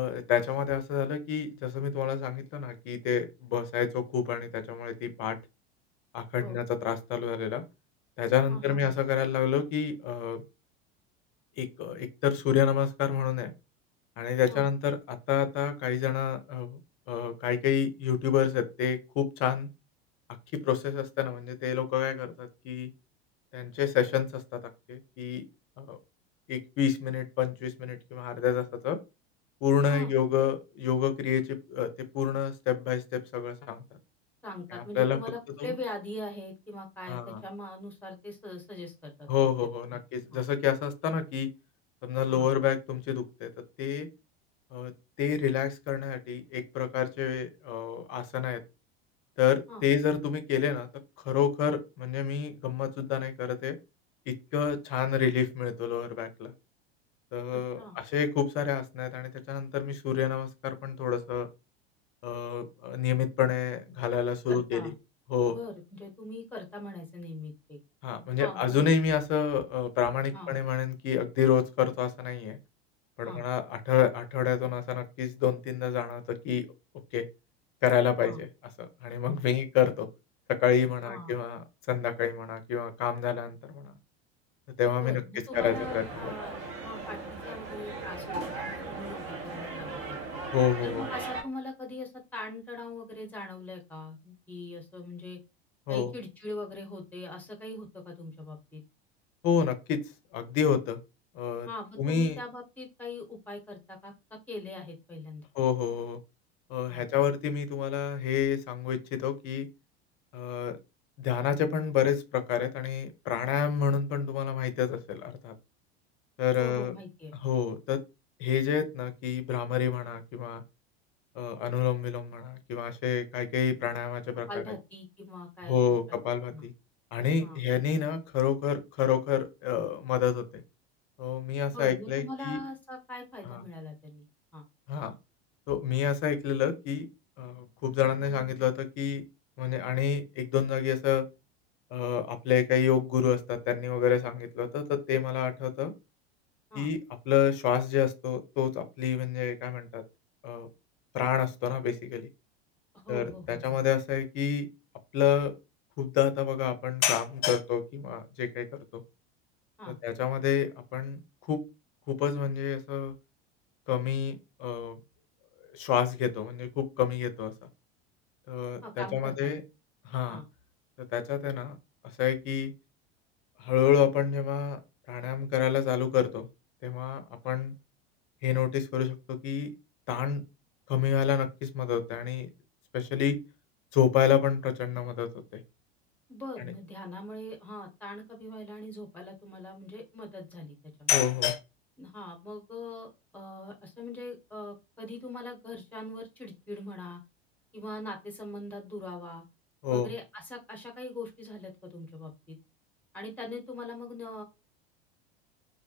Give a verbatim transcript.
अ, त्याच्यामध्ये असं झालं, की जसं मी तुम्हाला सांगितलं ना, की ते बसायचो खूप आणि त्याच्यामुळे ती पाठ हो. आखडण्याचा त्रास चालू झालेला. हां, त्याच्यानंतर हां, मी हां. असं करायला लागलो, की अ, एक अ, एकतर सूर्यनमस्कार म्हणून आहे आणि हो. त्याच्यानंतर आता-आता काही जण अ, अ, काही-काही यूट्यूबर्स आहेत, ते खूप छान अख्खी प्रोसेस असते ना, म्हणजे ते लोकं काय करतात, की त्यांचे सेशन्स असतात अख्खे, की अ, एक वीस मिनिट, पंचवीस मिनिट किंवा अर्ध्या तासाचं पूर्ण हं. योग योग क्रियेची अ, ते पूर्ण स्टेप बाय स्टेप सगळं सांगतात. आणि सांगतात. म्हणजे आपल्याला तुम्हाला फक्त कुठले तो व्याधी आहेत किंवा काय हां. त्याच्या मा नुसार ते स सजेस्ट करतात हो, हो, थोडक्यात हो. तुम्हाला. नक्कीच. हां, जसं की असं असतं ना, की समजा हां. लोअर बॅक तुमची दुखते, तर ते अ, ते रिलॅक्स करण्यासाठी एक प्रकारचे अ, आसन आहेत. तर हां. ते जर तुम्ही केले ना, तर खरोखर म्हणजे मी गंमत सुद्धा नाही करत आहे. इतकं छान रिलीफ मिळतो लोअर बॅकला. तर अच्छा. असे खूप सारे आसनं आहेत आणि त्याच्यानंतर मी सूर्यनमस्कार पण थोडंसं अ, अ, नियमितपणे घालायला सुरू करता. केली. हो. बरं. म्हणजे तुम्ही करता म्हणायचं नेहमीच ते. हां, म्हणजे हां, मग अजूनही मी असं अ, हां, प्रामाणिकपणे म्हणेन, की अगदी रोज करतो असं नाहीये. पण हां, मला आठव आठवड्यातून असं नक्कीच दोन ते तीनदा जाणवतं, की ओके करायला हां, पाहिजे असं आणि मग मी करतो. सकाळी म्हणा हां. किंवा संध्याकाळी म्हणा किंवा काम झाल्यानंतर म्हणा. तर तेव्हा मी बरं. मग नक्कीच तुम्हाला करायचा प्रयत्न करतो. हां, पाठीचा वगैरे त्रास होता त्यामुळे तुम्ही योगा करणं चालू केलं. हो, हो, तर हो. मग असा तुम्हाला कधी असा ताणतणाव वगैरे जाणवलाय का? की असं म्हणजे काही हो. चिड वगैरे होते, असं काही होतं का तुमच्या बाबतीत? हो, नक्कीच. अगदी होतं. अ, हां, मग तुम्ही तुम्ही त्या बाबतीत काही उपाय करता का? का केले आहेत पहिल्यांदा? हो, हो, हो. अ, हां, ह्याच्यावरती मी तुम्हाला हे सांगू इच्छितो, की अ, ध्यानाचे पण बरेच प्रकार आहेत आणि प्राणायाम म्हणून पण तुम्हाला माहीतच असेल अर्थात. तर हो, हो, माहिती आहे. अ, हो, तर हे जे आहेत ना, की भ्रामरी म्हणा किंवा अ, अनुलोम-विलोम म्हणा किंवा असे काही-काही प्राणायामाचे प्रकार आहेत. कपालभाती किंवा काय हो, त्याच्यात हां, कपालभाती आणि हां. ह्यानी ना खरोखर, खरोखर अ, मदत होते. अ, मी असं बरं, मग ऐकलंय, तुम्हाला की असा काय फायदा हां. मिळाला त्यांनी? हां, हां. तो मी असं ऐकलेलं, की अ, खूप जणांनी सांगितलं होतं, की म्हणजे आणि एक दोन जागी असं अ, आपले काही योग गुरु असतात त्यांनी वगैरे सांगितलं होतं. तर ते मला आठवतं, हां. की आपलं श्वास जे असतो तोच आपली म्हणजे काय म्हणतात अ, प्राण असतो ना बेसिकली. हो, तर हो, हो. त्याच्यामध्ये असं आहे, की आपलं खूपदा आता बघा आपण काम करतो किंवा जे काही करतो, तर हां, त्याच्यामध्ये आपण खूप खूपच म्हणजे असं कमी अ, श्वास घेतो म्हणजे खूप कमी घेतो असा. तर हां, काम त्याच्यामध्ये करताना. हां, हां, तर त्याच्यात आहे ना, असं आहे की हळू-हळू आपण जेव्हा प्राणायाम करायला चालू करतो, तेव्हा आपण हे नोटीस करू शकतो की ताण कमी व्हायला नक्कीच मदत होते आणि स्पेशली झोपायला पण प्रचंड मदत होते. बरं, आणि मग ध्यानामुळे हां, ताण कमी व्हायला आणि झोपायला तुम्हाला म्हणजे मदत झाली हो, त्याच्यामुळे. हो. हां, मग अ, असं म्हणजे अ, कधी तुम्हाला घरच्यांवर चिडचिड म्हणा किंवा नातेसंबंधात दुरावा हो. वगैरे असा अशा काही गोष्टी झाल्यात का तुमच्या बाबतीत? आणि त्याने तुम्हाला मग न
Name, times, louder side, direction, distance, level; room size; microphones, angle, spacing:
voice 1, 0.0-5.4 6.1-7.6 8.2-10.4 11.6-13.5 14.2-16.8 17.1-19.7 20.6-22.9 23.5-24.6 24.9-25.4 25.8-26.0 26.5-29.0 29.6-31.9 32.1-33.8 34.7-35.2 35.6-35.7 37.1-37.4 39.3-41.5 42.0-43.5 43.8-44.1 44.7-44.9 45.2-48.6 49.4-50.9 51.3-53.8 54.3-56.5 57.3-61.5 62.2-64.9 65.3-65.6 68.0-72.6 73.2-76.7 77.1-77.2 77.8-78.5 78.8-80.1 80.5-83.9 84.8-85.2 85.5-86.3 90.5-91.0 95.9-96.1 99.4-100.0 100.3-101.0 101.4-101.7 102.0-102.4 105.6-106.2 106.7-109.7 110.3-110.8 111.2-115.5 116.4-116.9 117.4-118.0 118.4-120.6 121.4-124.6 125.7-126.7 127.1-130.6 131.2-132.6 133.5-133.6 134.9-135.1 135.7-137.1 137.4-139.2 139.6-141.2 141.9-145.9 146.7-147.0 147.3-150.0 150.4-150.7 151.1-152.3 153.1-154.7 155.1-155.5 156.0-158.7 158.9-159.0 160.0-161.2 161.5-161.6 162.1-163.1 163.9-165.0 165.7-167.5 168.5-169.6 170.1-170.4 171.1-171.8 172.2-172.7 173.6-174.8 175.1-176.5 176.8-177.7 178.4-179.7 180.1-180.4 180.9-182.5 182.9-183.4 183.9-185.6 186.6-186.7 191.1-191.6 199.8-200.1, left 9 dB, 45° left, 0.5 m, -28 dB
voice 2, 8.5-8.9 14.5-14.6 29.9-30.1 34.4-39.3 39.9-40.0 40.3-40.4 42.3-42.5 49.7-49.8 57.5-58.0 64.5-64.9 65.5-67.8 68.4-68.9 70.3-70.6 73.2-73.4 78.2-78.4 81.0-81.3 85.0-86.5 86.8-90.2 90.8-95.4 95.9-98.8 101.6-104.1 104.5-105.5 106.9-107.1 116.6-117.5 124.5-126.0 126.5-126.6 127.4-127.6 131.7-134.3 134.5-134.6 146.7-146.9 153.0-153.8 159.8-160.0 168.8-169.6 170.3-170.4 177.4-177.5 186.3-191.1 192.0-197.2 197.7-199.4 199.9-202.6 203.1-204.4, left 2 dB, 5° left, 0.9 m, -41 dB
sound 1, 85.5-91.4, right 3 dB, 45° right, 0.8 m, -38 dB
2.3 x 2.0 x 2.8 m
figure-of-eight pair, 80°, 32 cm